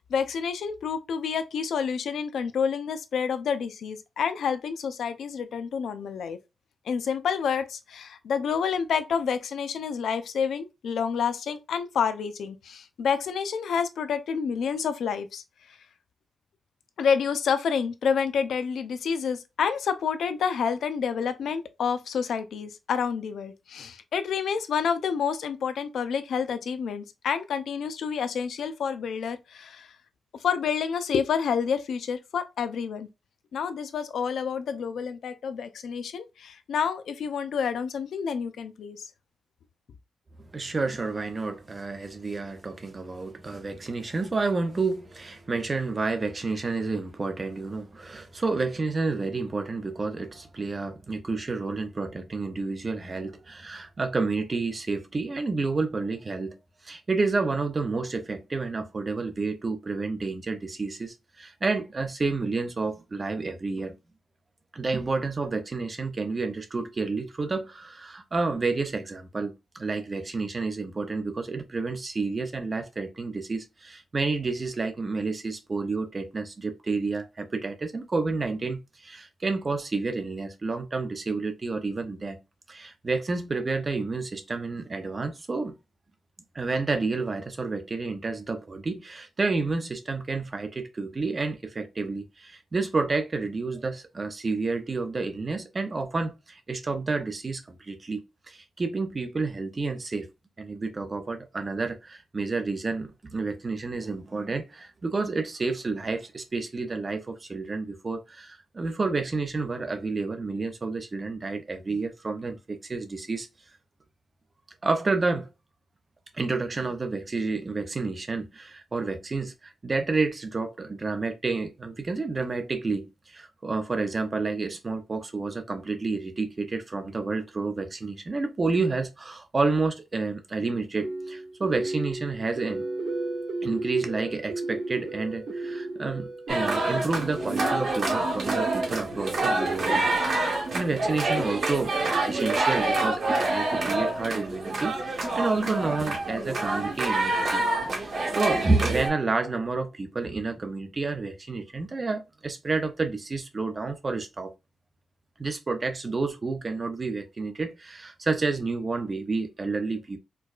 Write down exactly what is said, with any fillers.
Vaccination proved to be a key solution in controlling the spread of the disease and helping societies return to normal life. In simple words, the global impact of vaccination is life saving, long lasting, and far reaching. Vaccination has protected millions of lives, reduced suffering, prevented deadly diseases, and supported the health and development of societies around the world. It remains one of the most important public health achievements and continues to be essential for builder for building a safer, healthier future for everyone. Now, this was all about the global impact of vaccination. Now, if you want to add on something, then you can please. Sure, sure, why not? Uh, as we are talking about uh, vaccination, so I want to mention why vaccination is important, you know. So, vaccination is very important because it's play a, a crucial role in protecting individual health, uh, community safety, and global public health. It is a, one of the most effective and affordable way to prevent danger diseases and uh, save millions of lives every year. The importance of vaccination can be understood clearly through the uh, various example. Like vaccination is important because it prevents serious and life-threatening disease. Many diseases like measles, polio, tetanus, diphtheria, hepatitis, and COVID nineteen can cause severe illness, long-term disability, or even death. Vaccines prepare the immune system in advance, so when the real virus or bacteria enters the body, the immune system can fight it quickly and effectively. This protect reduce the uh, severity of the illness and often stop the disease completely, keeping people healthy and safe. And if we talk about another major reason vaccination is important, because it saves lives, especially the life of children. Before before vaccination were available, millions of the children died every year from the infectious disease. After the introduction of the vaccine vaccination or vaccines, that rates dropped dramatic we can say dramatically. Uh, for example, like smallpox was a completely eradicated from the world through vaccination, and polio has almost um, eliminated. So vaccination has um, increased like expected and um, uh, improved the quality of life from the people across the globe. And vaccination also essential because it helps to create herd immunity and also known as a community immunity. So when a large number of people in a community are vaccinated, the uh, spread of the disease slow down or stop. This protects those who cannot be vaccinated, such as newborn baby, elderly people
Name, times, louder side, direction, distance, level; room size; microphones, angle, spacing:
voice 1, 0.1-6.4 6.9-15.4 17.0-29.9 30.4-33.1 33.5-39.1, left 6 dB, 80° left, 0.4 m, -28 dB
voice 2, 40.4-56.6 56.8-63.9 64.7-82.4 82.7-85.7 86.5-100.3 100.6-113.5 114.8-115.5 116.3-132.8 133.6-140.1 140.4-142.0 142.3-147.7 147.9-154.5 155.4-160.2, right 3 dB, 30° right, 0.6 m, -30 dB
sound 1, 131.0-141.1, right 2 dB, 85° right, 1.1 m, -35 dB
sound 2, 136.5-149.1, right 2 dB, 55° right, 1.7 m, -27 dB
4.5 x 2.3 x 2.4 m
wide cardioid pair, 120°, 0 cm